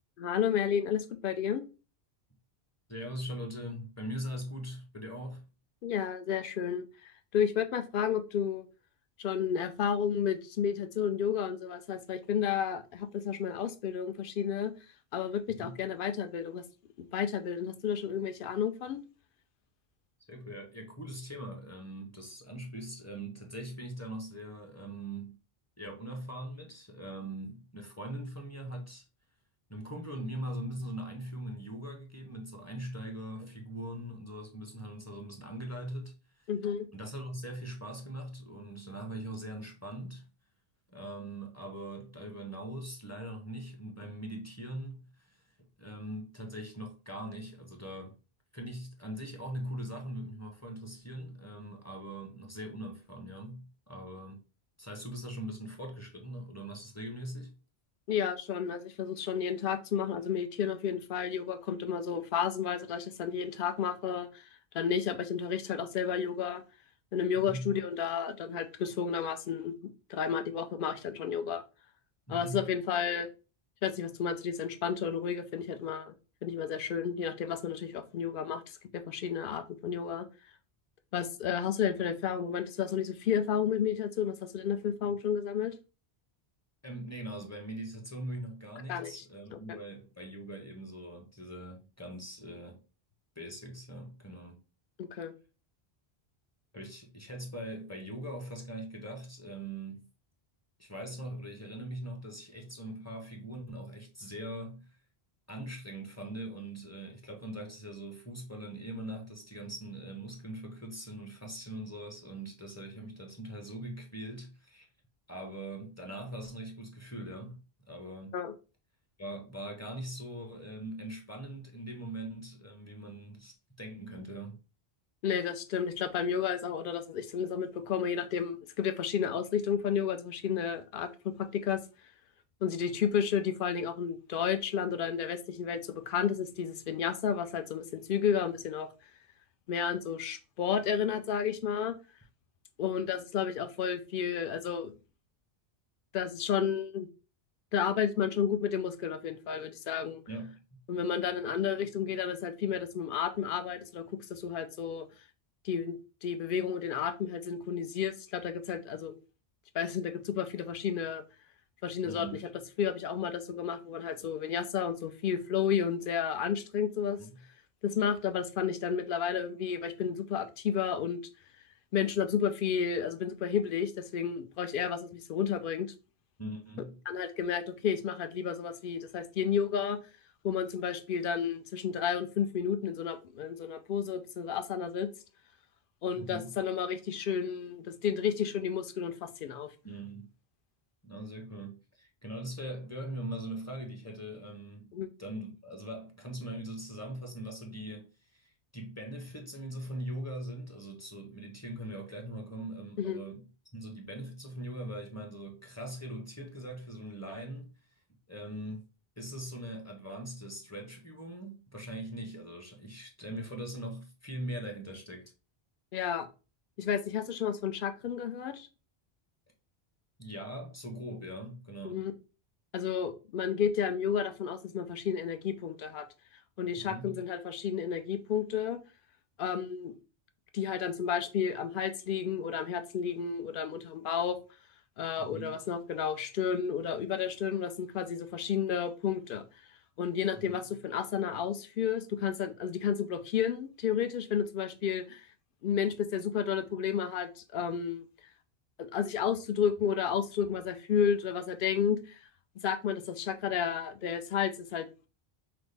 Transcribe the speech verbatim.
Hallo Merlin, alles gut bei dir? Servus, Charlotte. Bei mir ist alles gut. Bei dir auch? Ja, sehr schön. Du, ich wollte mal fragen, ob du schon Erfahrungen mit Meditation und Yoga und sowas hast, weil ich bin da, habe das ja schon mal in Ausbildung, verschiedene, aber würde mich da auch Mhm. gerne Weiterbildung, hast, weiterbilden. Hast du da schon irgendwelche Ahnung von? Sehr cool. Ja, ja, cooles Thema, ähm, das du ansprichst. Ähm, tatsächlich bin ich da noch sehr ähm, ja, unerfahren mit. Ähm, eine Freundin von mir hat einem Kumpel und mir mal so ein bisschen so eine Einführung in Yoga gegeben mit so Einsteigerfiguren und sowas. Ein bisschen hat uns da so ein bisschen angeleitet. Mhm. Und das hat uns sehr viel Spaß gemacht und danach war ich auch sehr entspannt. Ähm, aber darüber hinaus leider noch nicht. Und beim Meditieren. Ähm, tatsächlich noch gar nicht. Also da finde ich an sich auch eine coole Sache, würde mich mal voll interessieren, ähm, aber noch sehr unerfahren, ja. Aber das heißt, du bist da schon ein bisschen fortgeschritten, ne? Oder machst du es regelmäßig? Ja, schon. Also ich versuche es schon jeden Tag zu machen. Also meditieren auf jeden Fall. Yoga kommt immer so phasenweise, dass ich das dann jeden Tag mache, dann nicht. Aber ich unterrichte halt auch selber Yoga in einem Mhm. Yogastudio und da dann halt gezwungenermaßen dreimal die Woche mache ich dann schon Yoga. Aber es ist auf Mhm. jeden Fall, ich weiß nicht, was du meinst, dieses Entspannte und Ruhige finde ich halt immer, finde ich immer sehr schön, je nachdem, was man natürlich auch von Yoga macht. Es gibt ja verschiedene Arten von Yoga. Was äh, hast du denn für eine Erfahrung? Du meintest, du hast noch nicht so viel Erfahrung mit Meditation. Was hast du denn da für Erfahrung schon gesammelt? Ähm, nee, genau, also bei Meditation würde ich noch gar Ach, gar nichts, nicht. ähm, nur Okay. bei, bei Yoga eben so diese ganz äh, Basics, ja, genau. Okay. Aber ich, ich hätte es bei, bei Yoga auch fast gar nicht gedacht. Ähm, ich weiß noch, oder ich erinnere mich noch, dass ich echt so ein paar Figuren auch echt sehr anstrengend fand. Und äh, ich glaube, man sagt es ja so Fußballern eh immer nach, dass die ganzen äh, Muskeln verkürzt sind und Faszien und sowas. Und deshalb, ich habe mich da zum Teil so gequält. Aber danach war es ein richtig gutes Gefühl, ja. Aber Ja. war, war gar nicht so ähm, entspannend in dem Moment, ähm, wie man es denken könnte, ja. Nee, das stimmt. Ich glaube, beim Yoga ist auch, oder das, was ich zumindest auch mitbekomme, je nachdem, es gibt ja verschiedene Ausrichtungen von Yoga, also verschiedene Arten von Praktikas. Und die typische, die vor allen Dingen auch in Deutschland oder in der westlichen Welt so bekannt ist, ist dieses Vinyasa, was halt so ein bisschen zügiger, ein bisschen auch mehr an so Sport erinnert, sage ich mal. Und das ist, glaube ich, auch voll viel, also das ist schon, da arbeitet man schon gut mit den Muskeln auf jeden Fall, würde ich sagen. Ja. Und wenn man dann in andere Richtung geht, dann ist halt viel mehr, dass du mit dem Atem arbeitest oder guckst, dass du halt so die, die Bewegung und den Atem halt synchronisierst. Ich glaube, da gibt's halt, also ich weiß nicht, da gibt's super viele verschiedene, verschiedene Sorten. Ich Mhm. habe das früher, habe ich auch mal das so gemacht, wo man halt so Vinyasa und so viel flowy und sehr anstrengend sowas das macht. Aber das fand ich dann mittlerweile irgendwie, weil ich bin super aktiver und Mensch und habe super viel, also bin super hibbelig, deswegen brauche ich eher was, was mich so runterbringt. Mhm. Dann halt gemerkt, okay, ich mache halt lieber sowas wie, das heißt Yin-Yoga, wo man zum Beispiel dann zwischen drei und fünf Minuten in so einer, in so einer Pose bzw. Asana sitzt. Und das ist Mhm. dann nochmal richtig schön, das dehnt richtig schön die Muskeln und Faszien auf. Mhm. Na, sehr cool. Genau, das wäre wär wär mal so eine Frage, die ich hätte. Ähm, Mhm. dann, also wa- kannst du mal irgendwie so zusammenfassen, was so die, die Benefits irgendwie so von Yoga sind? Also zu meditieren können wir auch gleich nochmal kommen, ähm, Mhm. aber was sind so die Benefits so von Yoga? Weil ich meine, so krass reduziert gesagt für so einen Laien, ähm, ist es so eine advanced Stretch-Übung? Wahrscheinlich nicht. Also wahrscheinlich- ich stelle mir vor, dass da noch viel mehr dahinter steckt. Ja, ich weiß nicht, hast du schon was von Chakren gehört? Ja, so grob, ja, genau. Mhm. Also man geht ja im Yoga davon aus, dass man verschiedene Energiepunkte hat. Und die Chakren sind Mhm. halt verschiedene Energiepunkte, ähm, die halt dann zum Beispiel am Hals liegen oder am Herzen liegen oder im unteren Bauch äh, oder Mhm. was noch genau, Stirn oder über der Stirn. Das sind quasi so verschiedene Punkte. Und je nachdem, was du für ein Asana ausführst, du kannst dann, also die kannst du blockieren, theoretisch, wenn du zum Beispiel ein Mensch bist, der super dolle Probleme hat, ähm, also sich auszudrücken oder auszudrücken, was er fühlt oder was er denkt, sagt man, dass das Chakra der, des Hals ist halt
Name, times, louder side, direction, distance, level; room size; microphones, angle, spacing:
voice 1, 0.2-1.6 5.8-8.7 9.2-14.7 15.1-16.6 17.0-19.0 36.5-36.9 58.1-64.5 64.7-66.6 67.1-69.7 70.1-71.6 72.3-73.3 73.8-76.1 76.4-80.3 81.1-85.7 88.9-89.2 89.5-89.8 95.0-95.3 118.3-118.5 125.2-131.8 132.6-138.9 139.7-141.9 142.8-145.0 146.1-147.1 147.7-150.2 150.9-155.1 155.6-159.2 159.7-161.2 161.8-162.5 162.8-167.2 167.8-171.2 171.9-175.9 177.1-180.0 180.4-185.1 186.0-189.7 194.9-195.1 203.0-203.2 215.9-216.3 216.8-218.7 221.8-222.1 222.7-226.0 226.6-228.8 229.4-229.9 230.5-234.4 235.0-239.4 240.0-245.3 245.6-248.0 248.8-252.2 252.6-255.1, left 8 dB, 60° left, 0.7 m, -32 dB
voice 2, 2.9-5.4 15.6-15.7 20.3-25.4 25.8-29.1 29.7-36.5 36.9-40.2 40.9-45.4 45.8-48.1 48.5-54.4 54.8-57.5 67.5-67.7 72.3-72.6 86.8-92.8 93.4-94.6 96.7-100.0 100.8-105.0 105.5-114.9 115.3-117.6 117.9-118.3 119.2-124.6 150.3-150.6 162.1-162.4 167.2-167.4 176.4-177.0 186.1-186.6 189.8-190.3 191.0-194.9 195.2-203.4 203.7-207.7 208.3-208.9 209.2-215.3 220.2-222.0 226.8-227.2 235.2-235.6 240.3-240.6, right 1 dB, 15° left, 0.7 m, -41 dB
5.9 x 2.0 x 3.3 m
omnidirectional pair, 1.1 m